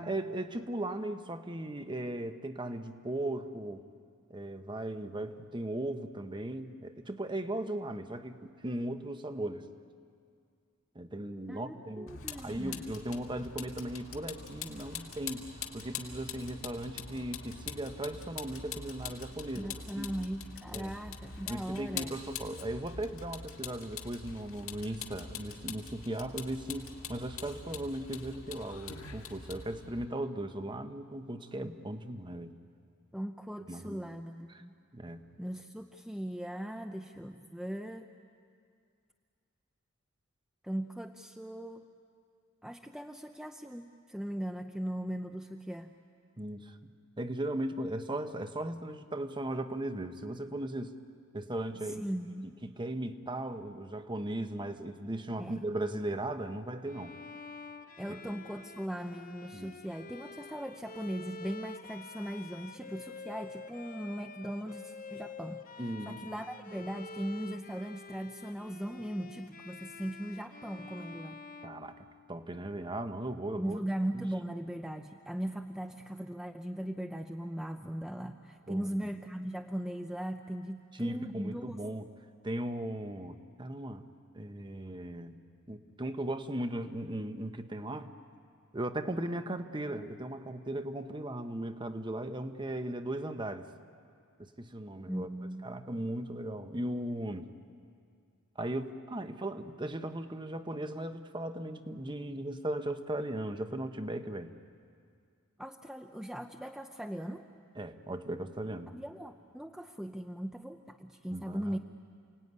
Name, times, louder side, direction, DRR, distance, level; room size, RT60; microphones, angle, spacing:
voice 1, 0.0-3.8 4.3-9.6 10.9-20.1 20.7-20.9 21.5-32.5 33.7-34.0 34.5-34.6 34.9-35.2 46.4-46.8 47.2-50.9 51.3-52.0 52.4-57.1 59.5-59.7 65.8-66.2 71.6-73.8 78.7-79.1 80.9-82.1 82.4-84.1 84.3-85.4 85.7-88.1 88.7-93.7 94.4-95.3 95.6-97.5 98.5-104.5 107.8-108.9 111.3-111.8, right 1 dB, 20° right, 8 dB, 1.1 m, -37 dB
voice 2, 11.5-12.8 19.6-22.1 33.1-34.7 35.4-38.1 40.6-41.9 42.6-45.9 51.9-52.6 55.4-55.6 58.0-65.6 66.0-71.4 73.6-81.8 95.1-95.7 105.6-107.4 108.9-111.8, equal, 5° right, 5 dB, 0.6 m, -39 dB
Vehicle, 12.1-30.0, left 6 dB, 65° left, 2.3 m, -44 dB
Bowed string instrument, 56.9-72.6, left 4 dB, 40° left, 0.9 m, -48 dB
29.0 x 18.5 x 9.6 m, 2.2 s
head